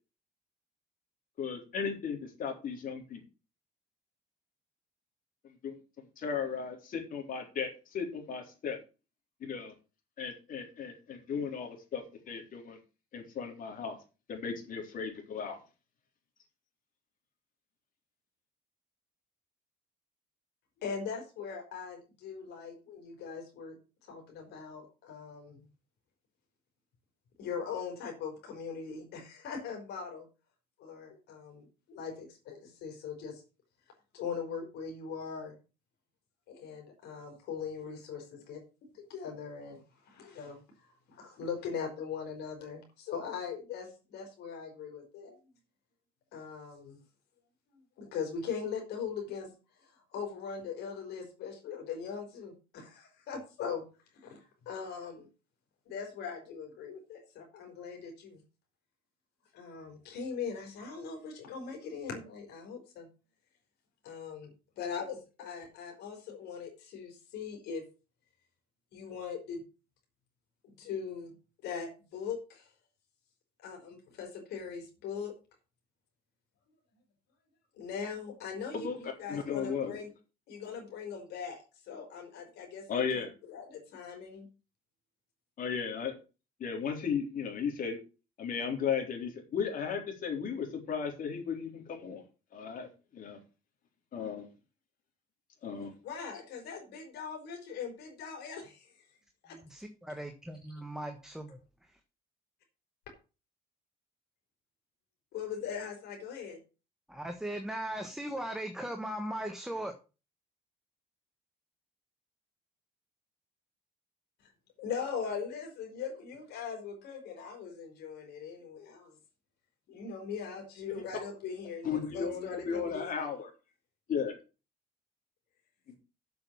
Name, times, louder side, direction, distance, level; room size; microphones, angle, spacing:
voice 1, 1.4-3.2 5.6-5.8 6.2-8.8 9.4-9.7 10.2-12.8 13.1-14.0 14.3-15.6 78.7-79.0 79.3-79.9 82.9-83.3 85.6-86.2 86.6-88.0 88.4-92.2 92.5-93.4 94.1-94.5 95.6-96.0 121.2-121.3 121.8-123.5 124.1-124.4 125.9-126.0, left 6 dB, 55° left, 3.9 m, -35 dB
voice 2, 20.8-23.8 24.0-25.7 27.4-30.3 30.8-33.4 34.1-35.6 36.5-38.6 38.9-39.8 40.0-40.6 41.1-45.4 46.3-47.0 48.0-49.5 49.8-53.8 54.2-55.3 55.9-58.4 59.5-63.1 64.0-64.5 64.8-67.8 68.9-69.6 70.8-71.3 71.6-72.7 73.6-75.3 77.8-80.1 80.5-84.4 96.0-98.9 99.4-99.6 105.3-106.6 114.8-119.2 119.9-123.1, left 6 dB, 80° left, 4.2 m, -40 dB
voice 3, 99.5-101.6 107.1-109.9, right 1 dB, 5° right, 1.4 m, -38 dB
7.7 x 6.9 x 7.3 m
cardioid pair, 110°, 17 cm